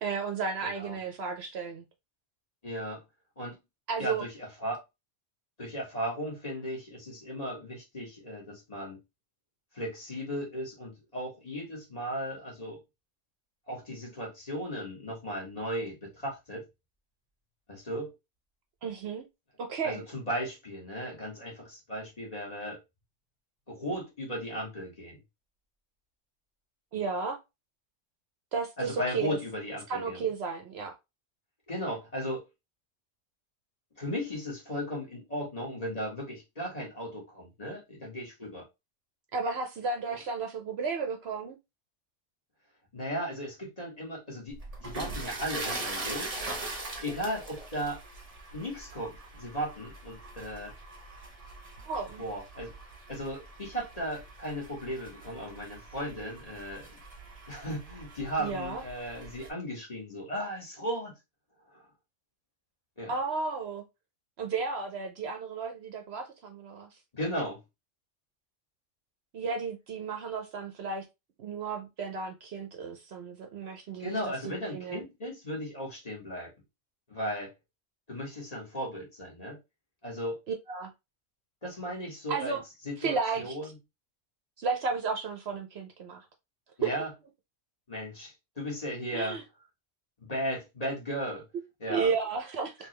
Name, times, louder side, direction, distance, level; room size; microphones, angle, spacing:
voice 1, 0.0-1.8 3.9-4.2 18.8-19.3 19.6-20.0 26.9-27.4 28.5-29.4 29.9-31.0 39.3-41.6 51.8-52.2 58.4-58.8 63.1-63.8 64.4-67.0 69.3-71.1 71.4-74.2 74.4-75.0 80.5-80.9 82.3-82.6 83.0-83.7 84.6-86.3 86.8-86.9 89.1-89.4 91.9-92.7, right 5 dB, 60° right, 0.8 m, -33 dB
voice 2, 0.6-1.0 2.6-3.0 3.4-3.6 4.0-4.8 5.6-9.0 9.7-12.8 13.7-16.7 17.7-18.1 19.8-22.8 23.7-25.2 28.8-30.2 31.7-32.4 34.0-38.7 42.9-46.3 47.0-48.0 48.5-50.7 52.2-52.7 53.1-56.9 57.5-61.1 61.7-61.8 63.0-63.1 67.1-67.6 74.0-76.5 77.1-77.5 78.1-79.6 80.0-80.4 81.6-82.6 82.9-83.7 86.8-87.1 87.9-89.4 90.2-91.4 91.8-92.1, equal, 30° left, 1.6 m, -36 dB
sound 1, 44.5-59.5, right 2 dB, 35° right, 0.8 m, -42 dB
3.5 x 2.9 x 3.2 m
omnidirectional pair, 1.3 m